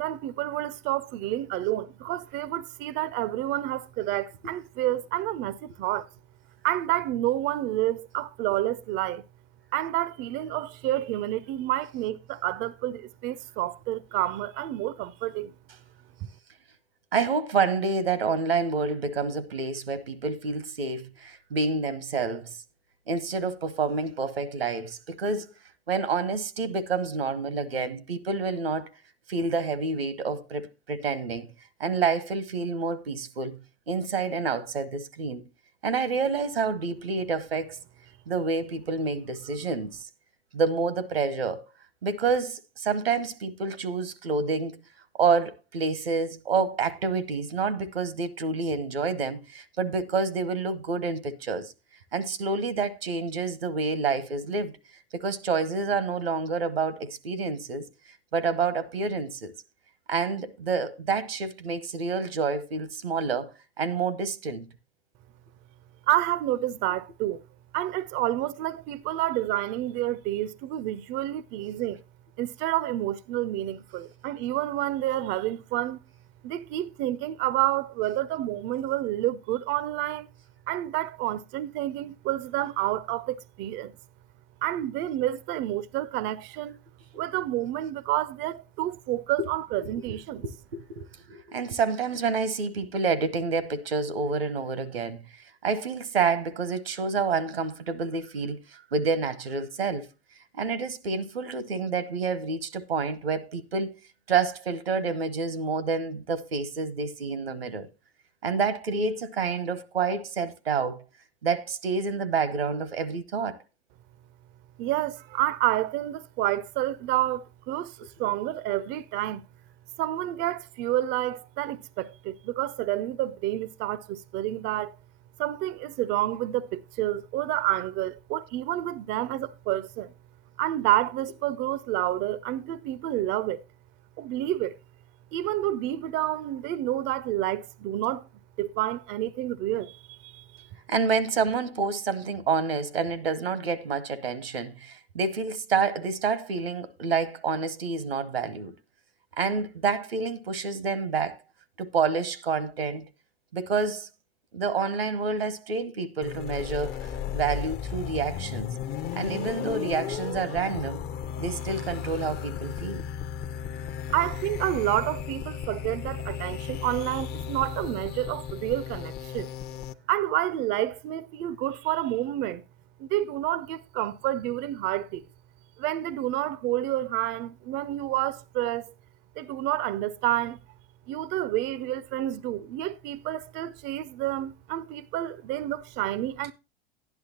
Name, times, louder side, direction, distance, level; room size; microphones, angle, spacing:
voice 1, 0.0-6.1 6.6-9.2 9.7-15.5 66.1-67.4 67.7-72.0 72.4-76.0 76.4-80.3 80.7-83.9 84.6-86.8 87.1-90.4 114.8-119.4 120.0-125.0 125.4-130.1 130.6-133.6 134.2-134.8 135.3-138.3 138.6-140.7 164.1-169.5 170.1-172.6 173.0-175.2 175.8-178.9 179.4-180.6 181.1-186.5, right 14 dB, 40° right, 0.5 m, -29 dB
voice 2, 17.1-22.6 23.1-25.5 25.9-28.9 29.3-31.5 31.8-33.6 33.9-35.5 35.8-37.8 38.3-40.1 40.5-41.6 42.0-44.8 45.2-51.7 52.1-54.7 55.1-57.8 58.3-59.5 60.1-63.5 63.8-64.7 89.4-89.5 89.8-90.0 90.4-100.1 100.5-103.9 104.3-107.9 108.4-111.0 111.4-113.6 140.9-148.7 149.4-151.4 151.8-153.1 153.5-154.1 154.5-158.7 159.1-161.0 161.4-163.0, right 4 dB, 80° right, 1.0 m, -28 dB
sound 1, 156.2-169.9, left 9 dB, 35° left, 0.6 m, -35 dB
11.5 x 10.5 x 2.8 m
figure-of-eight pair, 80°, 29 cm